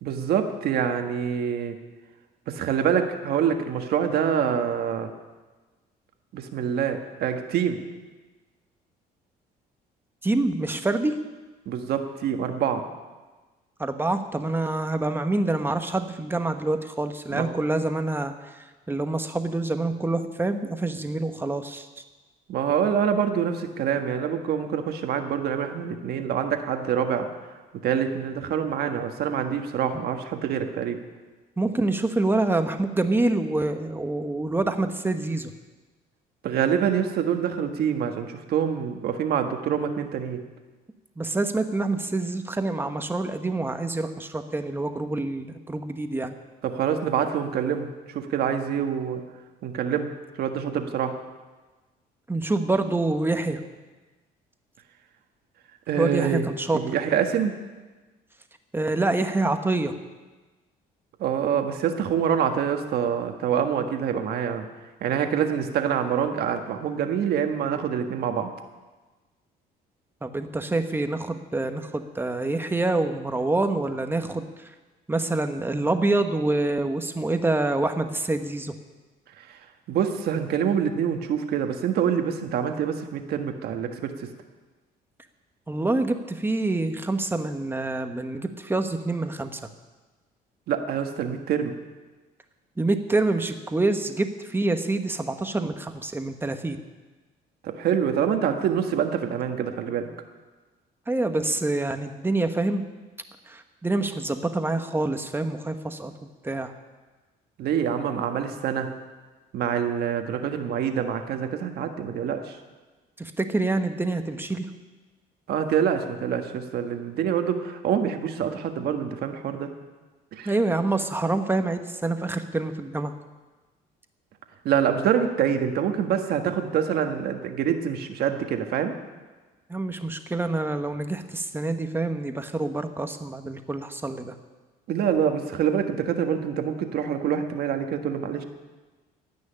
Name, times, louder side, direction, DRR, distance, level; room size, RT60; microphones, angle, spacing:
voice 1, 0.0-1.8 2.5-5.1 6.3-7.8 11.6-12.8 17.3-17.5 22.5-27.3 27.8-31.0 36.4-40.4 46.6-49.2 49.6-50.1 50.4-51.1 55.9-56.4 56.7-57.5 61.2-64.7 65.0-68.5 79.9-84.3 90.7-91.7 97.6-100.1 107.6-108.9 109.5-112.6 115.5-119.7 120.3-120.5 124.6-128.9 134.9-138.4, right 8 dB, 70° right, 6 dB, 1.5 m, -26 dB
voice 2, 10.2-11.2 13.8-21.9 31.6-35.5 41.2-46.3 52.3-53.6 56.0-56.8 58.7-59.9 70.2-74.7 75.1-78.7 85.7-89.6 92.8-96.8 101.1-102.8 103.5-106.1 106.4-106.7 113.2-114.7 120.4-123.1 129.7-134.3, right 2 dB, 15° right, 7 dB, 1.1 m, -26 dB
16.5 x 6.3 x 10.0 m, 1.3 s
cardioid pair, 110°, 17 cm